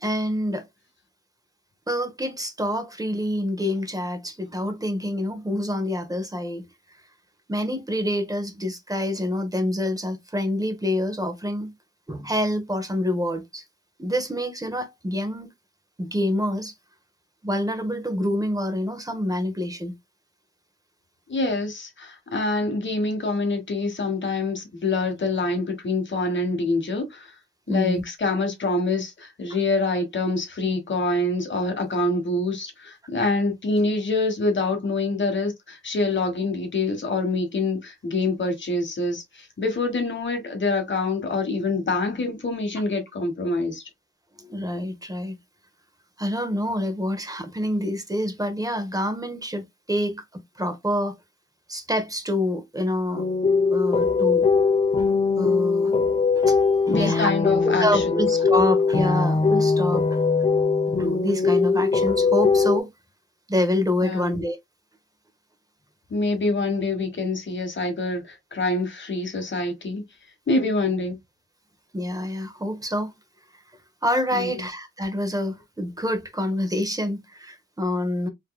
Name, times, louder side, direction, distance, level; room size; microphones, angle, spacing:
voice 1, 0.0-0.7 1.9-6.7 7.5-11.7 12.1-13.6 14.0-15.5 16.0-16.7 17.4-20.0 27.7-28.0 44.4-45.4 46.2-51.1 51.7-53.2 53.7-54.5 55.0-55.1 55.4-56.0 56.3-56.6 56.9-57.3 57.6-60.2 61.0-62.9 63.5-64.6 71.9-73.1 73.5-73.6 74.0-78.3, left 1 dB, 15° right, 1.2 m, -27 dB
voice 2, 21.3-27.3 27.7-43.8 56.9-58.3 64.0-64.3 66.1-70.0 70.5-71.2 74.3-74.5, left 2 dB, 65° left, 1.6 m, -25 dB
sound 1, 53.2-62.8, left 4 dB, 30° left, 0.9 m, -21 dB
5.0 x 3.2 x 2.3 m
wide cardioid pair, 95°, 21 cm